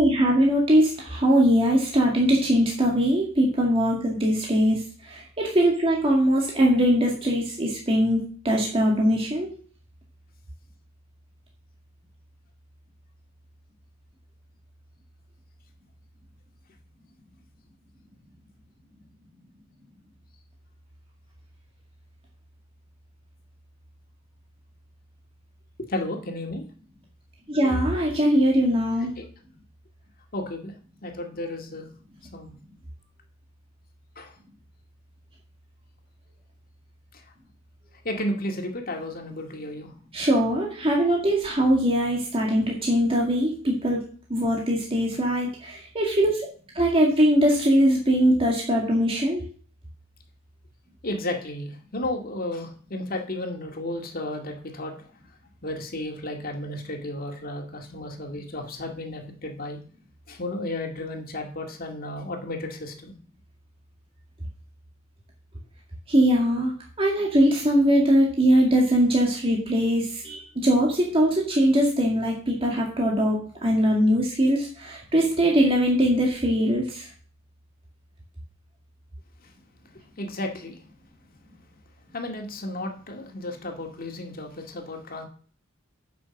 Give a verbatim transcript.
Have you noticed how A I is starting to change the way people work these days? It feels like almost every industry is is being touched by automation. Hello, can you hear me? Yeah, I can hear you now. Okay, I thought there is uh, some. Yeah, can you please repeat? I was unable to hear you. Sure. Have you noticed how A I is starting to change the way people work these days? Like, it feels like every industry is being touched by automation. Exactly. You know, uh, in fact, even roles uh, that we thought were safe, like administrative or uh, customer service jobs, have been affected by you know A I-driven chatbots and uh, automated system. Yeah, and I read somewhere that A I doesn't just replace jobs, it also changes them. Like, people have to adopt and learn new skills to stay relevant in their fields. Exactly. I mean, it's not uh, just about losing job; it's about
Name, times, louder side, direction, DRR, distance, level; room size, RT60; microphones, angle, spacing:
voice 1, 0.0-4.8 5.1-9.5 27.5-29.1 40.1-44.0 44.3-46.4 46.8-49.4 66.1-66.7 67.0-77.0, equal, 30° right, -2 dB, 2.1 m, -21 dB
voice 2, 25.8-26.7 29.2-29.3 30.3-30.7 31.0-31.9 32.3-32.5 34.2-34.3 38.0-39.9 51.0-54.9 55.6-59.8 60.3-63.2 80.2-80.8 82.1-85.2, left 1 dB, 45° left, 2 dB, 2.1 m, -33 dB
9.5 x 6.2 x 6.0 m, 0.43 s
head